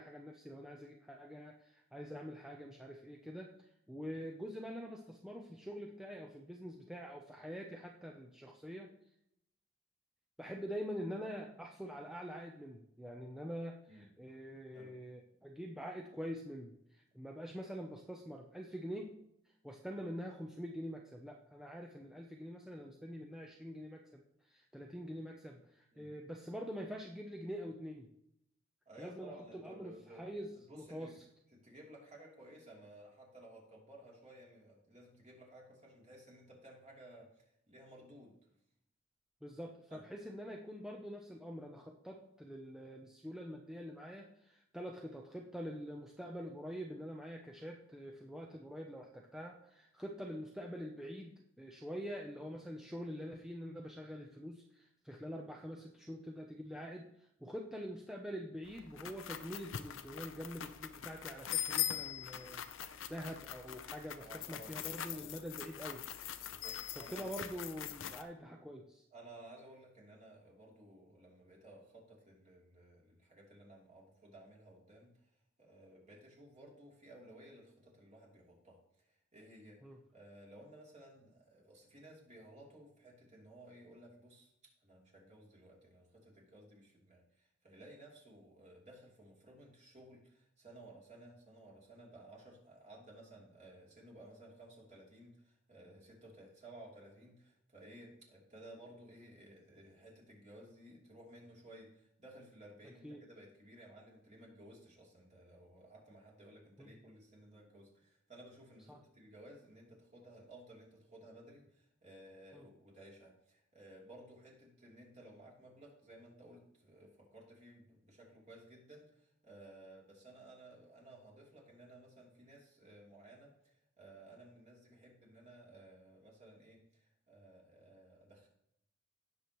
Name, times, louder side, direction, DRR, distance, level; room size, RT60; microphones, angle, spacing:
voice 1, 0.0-3.5 3.9-8.9 10.4-19.1 19.6-24.2 24.5-28.1 29.0-31.2 39.4-66.0 67.0-69.0 79.8-80.0 103.0-103.2 106.8-106.9 108.9-109.0 112.5-112.7, equal, 5° right, 0 dB, 0.7 m, -45 dB
voice 2, 28.8-30.2 30.5-31.2 31.5-38.4 39.9-40.0 64.2-65.3 66.4-67.2 69.1-75.3 75.6-79.8 80.1-84.5 84.8-128.5, right 1 dB, 35° right, -2 dB, 3.1 m, -57 dB
sound 1, 58.6-68.2, left 11 dB, 75° left, 0.6 m, -42 dB
17.0 x 6.9 x 3.1 m, 0.76 s
head